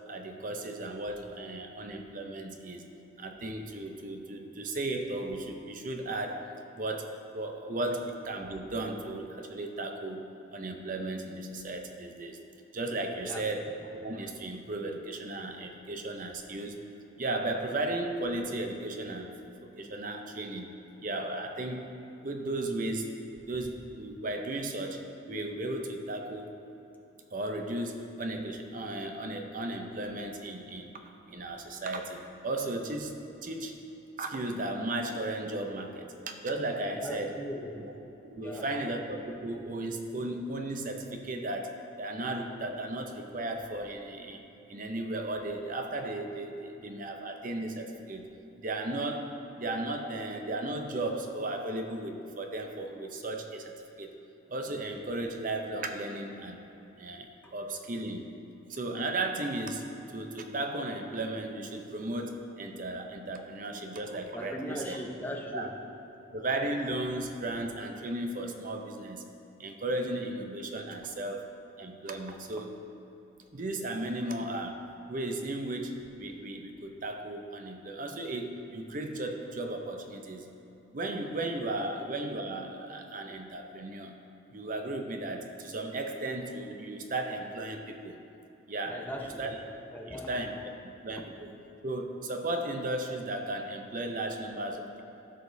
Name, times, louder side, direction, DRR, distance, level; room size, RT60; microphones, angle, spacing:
voice 1, 0.1-2.9 3.2-6.5 6.8-12.4 12.7-16.8 17.2-19.3 19.6-20.7 21.0-21.9 22.2-23.2 23.5-26.5 27.3-30.9 31.3-33.2 33.4-33.8 34.2-36.1 36.4-37.3 37.8-37.9 38.2-44.4 44.7-48.3 48.6-54.1 54.5-56.6 57.0-58.2 58.7-65.0 65.5-65.7 66.3-69.2 69.6-71.5 71.8-72.8 73.5-80.5 80.9-84.2 84.5-88.2 88.7-89.1 89.4-89.6 90.1-90.6 90.8-91.5 91.8-95.0, right 2 dB, 40° right, 4 dB, 0.6 m, -35 dB
voice 2, 37.0-37.9 38.4-38.8 57.4-57.5 64.3-65.8 88.9-89.6 89.9-90.5 91.1-91.2, equal, 10° left, 1 dB, 0.6 m, -39 dB
15.0 x 5.2 x 2.7 m, 2.9 s
head